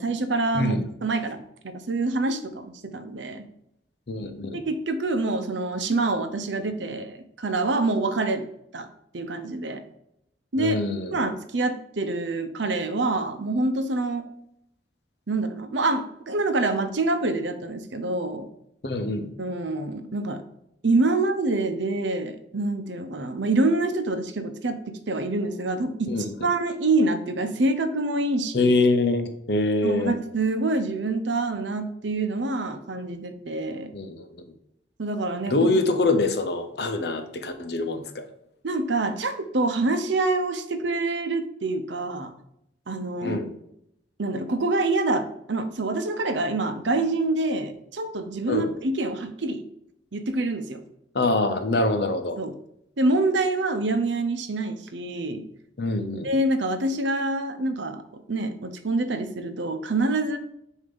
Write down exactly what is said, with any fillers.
最初から、うん、前からなんかそういう話とかをしてたので、うんうん、で結局もうその島を私が出てからはもう別れたっていう感じで、で、うん、まあ付き合ってる彼はもうほんとそのなんだろうな、まあ今の彼はマッチングアプリで出会ったんですけど、うんうん、なんか今まででなんていうのかな、まあ、いろんな人と私結構付き合ってきてはいるんですが、一番いいなっていうか、性格もいいし、えーえー、なんかすごい自分と合うなっていうのは感じてて、うん、だからね、どういうところでその合うなって感じるもんですか？なんかちゃんと話し合いをしてくれるっていうか、あの、うん、なんだろう、ここが嫌だ、あのそう私の彼が今外人でちゃんと自分の意見をはっきり言ってくれるんですよ。ああ、なるほどなるほど。そうで問題はうやむやにしないし、うんうん、でなんか私がなんかね落ち込んでたりすると必ず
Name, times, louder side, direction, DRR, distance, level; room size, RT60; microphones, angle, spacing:
voice 1, 0.0-0.7 1.0-2.7 2.9-3.4 4.7-8.4 8.7-8.9 9.1-9.8 10.5-10.8 11.1-14.2 15.3-18.5 19.4-20.4 20.8-26.1 26.4-28.7 29.8-33.9 35.0-35.7 38.6-42.3 42.9-43.4 44.2-49.6 50.1-50.8 52.4-52.5 53.0-55.4 56.2-58.0 58.3-60.4, right 2 dB, 80° right, 8 dB, 0.7 m, -26 dB
voice 2, 0.5-0.9 4.1-4.6 10.6-11.2 18.8-19.3 26.1-26.3 28.5-30.2 33.9-34.5 35.5-38.2 43.2-43.5 48.5-48.7 51.1-52.4 55.8-56.3, left 2 dB, 60° left, 7 dB, 0.7 m, -24 dB
6.5 x 2.8 x 5.3 m, 0.77 s
head